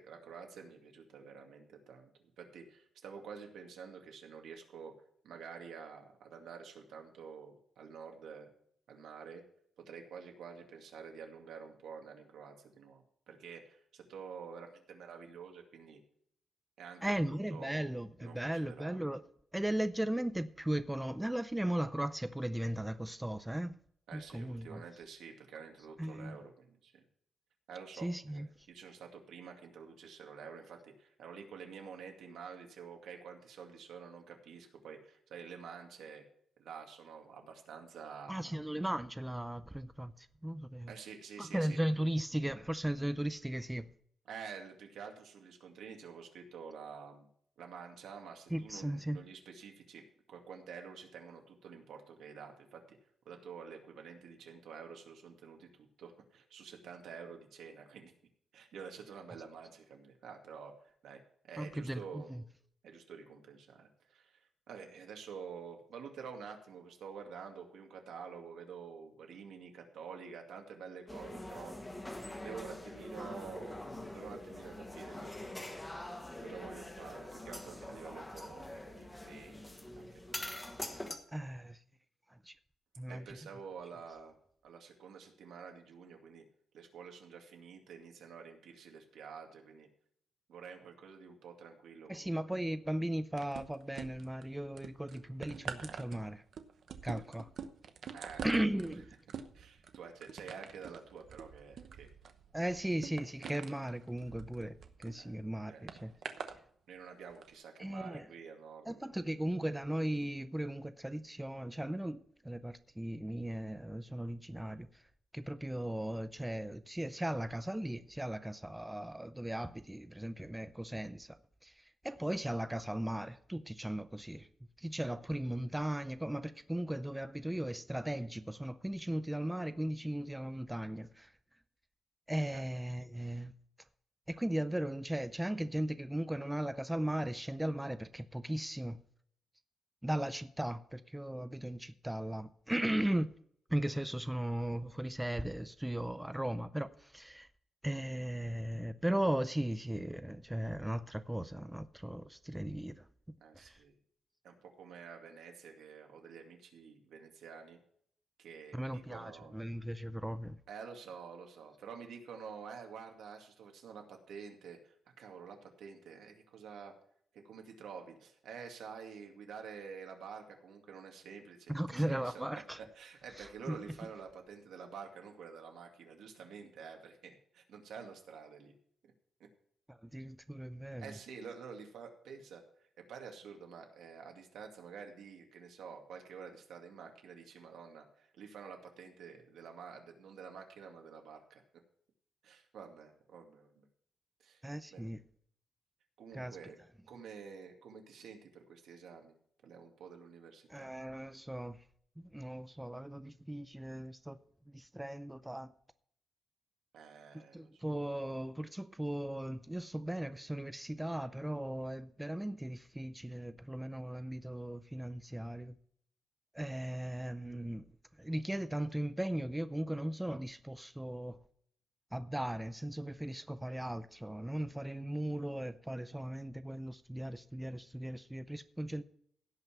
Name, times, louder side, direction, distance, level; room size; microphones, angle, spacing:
voice 1, 0.0-2.1 2.4-4.9 5.2-8.5 8.9-9.4 9.9-16.0 16.8-17.9 18.2-19.0 24.1-27.1 27.7-36.3 36.6-38.5 40.9-41.8 44.3-47.3 47.6-50.0 50.3-53.0 53.3-58.1 58.5-62.3 62.8-71.7 72.4-73.8 74.1-75.8 76.4-80.6 83.1-84.3 84.6-86.4 86.7-89.9 90.5-92.4 98.1-98.5 98.7-98.9 99.5-102.1 105.1-105.3 105.7-105.9 106.9-109.2 132.5-132.6 153.4-153.9 154.4-157.8 158.4-159.6 160.7-166.9 167.4-172.5 172.9-178.7 179.0-179.1 180.9-182.6 183.0-191.6 192.4-193.9 194.4-194.6 194.9-195.1 196.2-196.8 197.1-199.3 199.6-200.9 206.9-207.8 216.8-217.0, right 6 dB, 85° right, 2.3 m, -49 dB
voice 2, 17.0-19.2 19.5-23.7 24.1-24.8 26.0-26.4 27.9-28.5 38.3-40.9 41.4-43.9 48.5-49.2 61.6-62.4 81.3-81.8 82.5-82.6 83.0-83.4 92.1-96.4 97.0-97.5 98.4-99.1 102.5-106.1 106.5-106.6 107.8-108.3 108.9-114.9 115.3-121.4 121.6-121.7 122.0-124.5 124.8-131.3 132.3-133.5 134.3-139.0 140.0-143.3 143.7-147.5 147.8-153.0 153.6-153.8 158.7-160.6 171.7-172.8 173.4-173.8 179.9-181.1 194.6-195.2 196.3-196.6 200.7-201.8 202.2-204.4 204.7-205.7 207.5-215.7 216.5-217.9 218.2-221.4 222.1-229.0, right 1 dB, 5° right, 0.4 m, -37 dB
sound 1, 71.1-81.2, left 1 dB, 10° left, 1.2 m, -44 dB
sound 2, 93.4-94.4 94.8-105.1 105.9-106.6 107.3-107.4, right 7 dB, 55° right, 0.9 m, -45 dB
16.5 x 5.7 x 5.8 m
wide cardioid pair, 170°, 0 cm